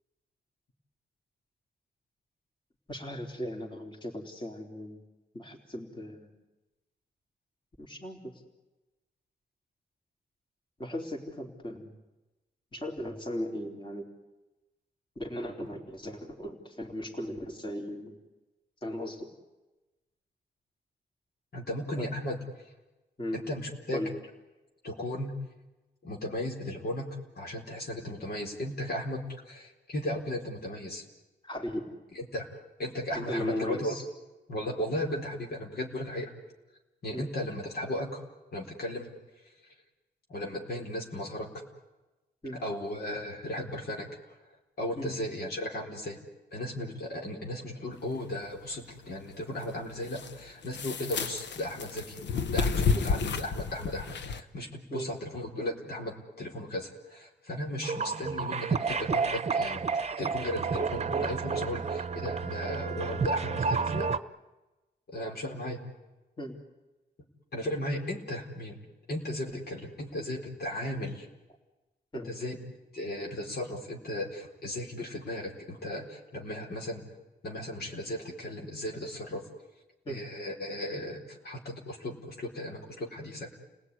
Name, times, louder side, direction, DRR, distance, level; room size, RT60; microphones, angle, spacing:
voice 1, 2.9-5.0 5.3-6.3 7.8-8.3 10.8-12.0 12.7-14.1 15.2-18.2 18.8-19.3 22.0-22.1 23.2-23.4 23.9-24.1 31.4-31.8 33.1-34.0 37.1-37.3 42.4-42.6 45.0-45.2 52.9-53.0 54.9-55.1 66.4-66.6 69.5-69.6 72.1-72.3 80.1-80.2, equal, 25° left, 2 dB, 4.0 m, -37 dB
voice 2, 21.5-22.4 23.3-24.0 24.8-25.3 26.0-27.1 27.3-31.0 32.1-33.9 34.5-36.3 37.0-38.2 38.5-39.1 39.6-39.7 40.3-41.5 42.6-44.1 44.8-46.2 46.5-52.2 52.5-59.8 60.2-64.1 65.1-65.8 67.5-68.8 69.1-71.3 72.2-72.6 72.9-77.1 77.4-79.4 80.1-83.5, left 1 dB, 65° left, 0 dB, 4.4 m, -36 dB
sound 1, 47.9-54.4, left 5 dB, 90° left, 1.1 m, -32 dB
Like Day and Night, 57.8-64.2, right 5 dB, 40° right, 0.9 m, -30 dB
30.0 x 18.0 x 9.7 m, 1.1 s
cardioid pair, 75°, 18 cm